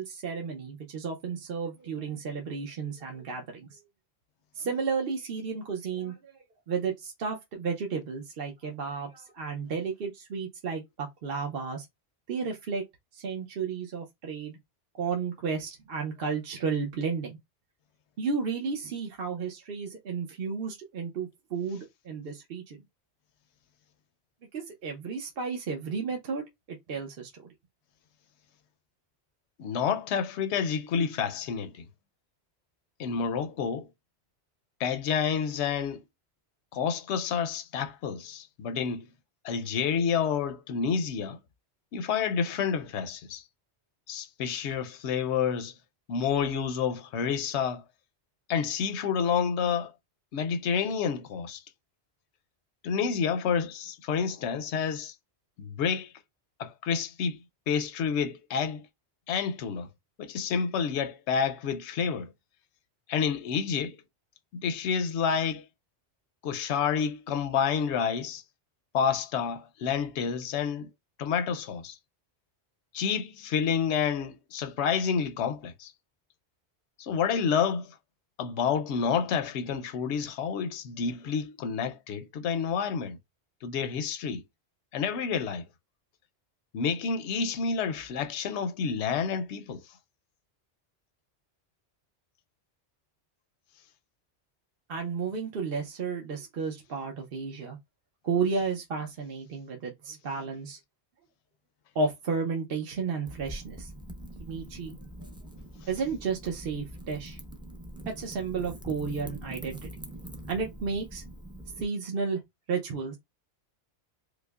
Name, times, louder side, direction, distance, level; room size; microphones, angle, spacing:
voice 1, 0.0-3.8 4.5-6.4 6.7-11.9 12.3-12.8 13.1-14.6 15.0-17.4 18.2-22.8 24.5-27.3 94.9-97.8 98.2-100.8 101.9-103.9 104.3-105.0 105.9-107.4 108.1-109.9 110.5-111.2 111.8-112.4 112.7-113.2, right 5 dB, 60° right, 0.9 m, -33 dB
voice 2, 29.6-31.8 33.0-33.9 34.8-36.0 36.7-39.1 39.4-41.4 41.9-43.4 44.1-45.7 46.1-47.8 48.5-49.9 50.3-51.6 52.8-55.1 55.6-56.1 56.6-57.4 57.7-58.9 59.3-59.9 60.2-62.3 63.1-64.0 64.5-65.6 66.4-68.4 68.9-70.9 71.2-72.0 72.9-75.9 77.0-77.9 78.4-83.2 83.6-84.4 84.9-85.7 86.7-89.8, left 6 dB, 85° left, 0.9 m, -29 dB
Wind / Fire, 103.3-111.8, right 1 dB, 5° right, 0.4 m, -43 dB
5.0 x 2.1 x 2.3 m
omnidirectional pair, 1.1 m